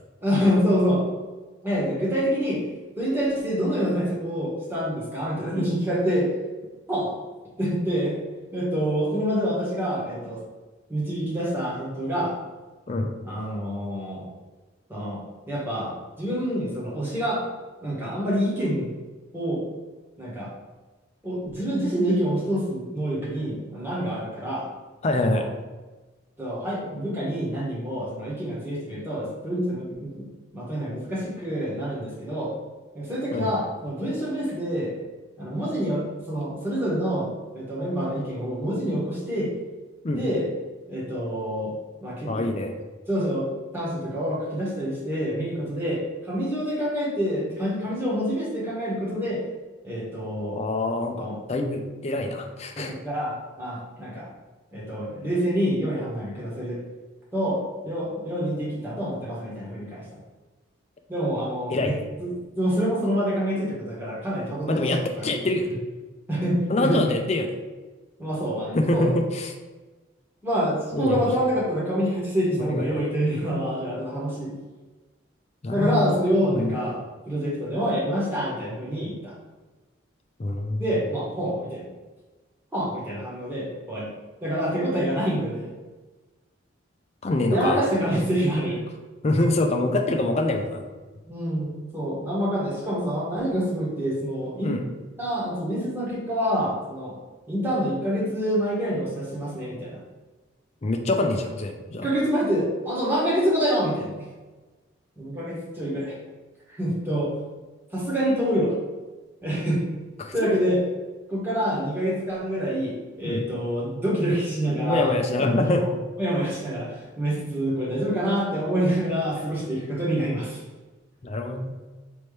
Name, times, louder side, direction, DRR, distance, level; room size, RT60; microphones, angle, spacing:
voice 1, 0.2-1.0 1.6-2.6 3.0-6.3 6.9-7.1 7.6-8.2 8.5-10.4 10.9-12.3 13.2-14.3 14.9-15.2 15.5-17.4 17.8-18.9 19.3-19.7 20.2-20.5 21.2-24.7 25.2-25.4 26.4-30.3 30.5-32.5 32.9-34.9 35.4-39.5 40.2-40.5 40.9-41.7 42.0-42.4 43.1-43.5 43.7-49.4 49.8-50.6 51.1-51.4 52.7-54.3 54.7-56.8 57.3-57.6 57.8-60.2 61.1-65.3 66.3-67.0 68.2-69.2 70.4-74.5 75.7-79.3 80.8-81.9 82.7-84.1 84.4-85.7 87.5-88.8 91.2-94.8 95.2-97.2 97.5-100.0 101.9-104.2 105.2-106.2 106.8-107.3 107.9-108.7 109.4-109.8 110.3-110.8 111.3-115.1 115.4-115.9 116.2-120.6, equal, 10° right, -7 dB, 1.4 m, -27 dB
voice 2, 25.0-25.5 33.3-33.5 40.0-40.2 42.3-42.8 50.5-52.9 61.7-62.1 64.7-65.7 66.7-67.5 68.7-69.5 70.9-71.2 72.6-73.0 75.6-76.2 76.5-76.8 80.4-80.8 87.2-87.8 89.2-90.8 94.6-94.8 100.8-102.1 110.2-110.5 113.2-113.5 114.7-115.8 121.2-121.7, left 2 dB, 35° left, 4 dB, 0.4 m, -25 dB
5.3 x 3.0 x 3.3 m, 1.3 s
head